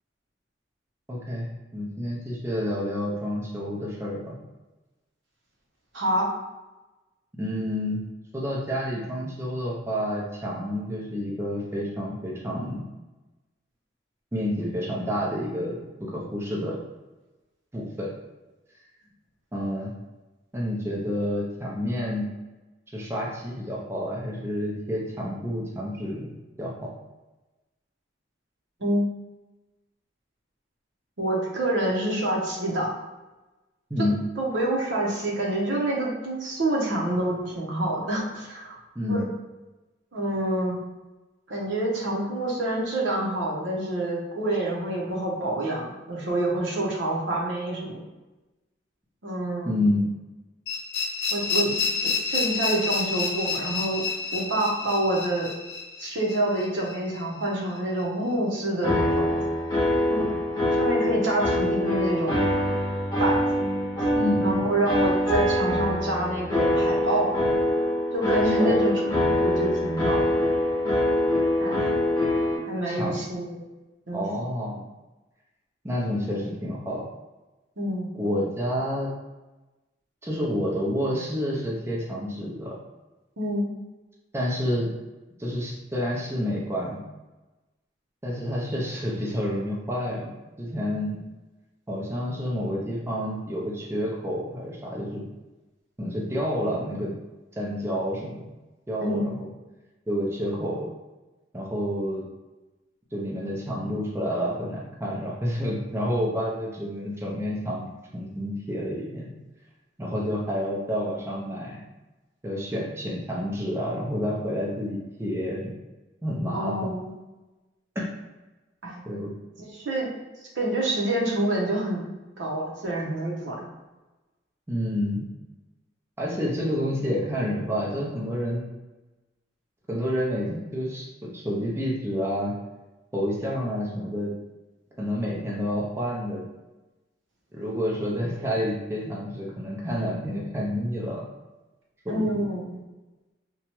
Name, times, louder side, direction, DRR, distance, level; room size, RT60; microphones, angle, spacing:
voice 1, 1.1-1.5 1.7-4.3 7.4-8.0 8.3-12.8 14.3-16.8 17.7-18.1 19.5-19.9 20.5-22.3 22.9-26.3 26.6-26.9 33.9-34.2 39.0-39.3 49.6-50.1 64.1-64.7 68.6-68.8 72.9-73.2 74.1-74.8 75.8-77.0 78.1-79.1 80.2-82.8 84.3-84.9 85.4-87.0 88.2-90.3 90.6-91.2 91.9-95.2 96.0-97.1 97.5-98.5 98.9-99.5 100.1-100.9 101.5-102.2 103.1-107.9 108.1-109.3 110.0-111.8 112.4-115.7 116.2-116.9 119.1-119.3 124.7-125.3 126.2-128.6 129.9-132.6 133.1-134.3 135.0-136.4 137.5-141.2 142.0-142.4, equal, 15° right, -3 dB, 0.4 m, -29 dB
voice 2, 5.9-6.3 28.8-29.0 31.2-32.9 34.4-39.2 40.1-40.8 41.5-48.0 49.2-49.7 51.3-54.0 54.3-55.5 56.0-59.4 60.1-60.3 60.7-62.5 63.2-63.5 64.0-64.1 64.4-67.3 68.1-70.3 71.6-71.9 72.7-73.6 74.1-74.3 77.8-78.1 83.4-83.7 99.0-99.3 116.5-117.1 118.8-119.0 119.6-120.1 120.5-122.0 122.4-123.7 142.1-142.8, right 1 dB, 85° right, -3 dB, 0.8 m, -27 dB
sound 1, 50.7-57.5, left 4 dB, 65° left, 0.8 m, -29 dB
sound 2, 58.8-72.6, left 1 dB, 15° left, 0.8 m, -24 dB
2.9 x 2.3 x 2.9 m, 1.1 s
head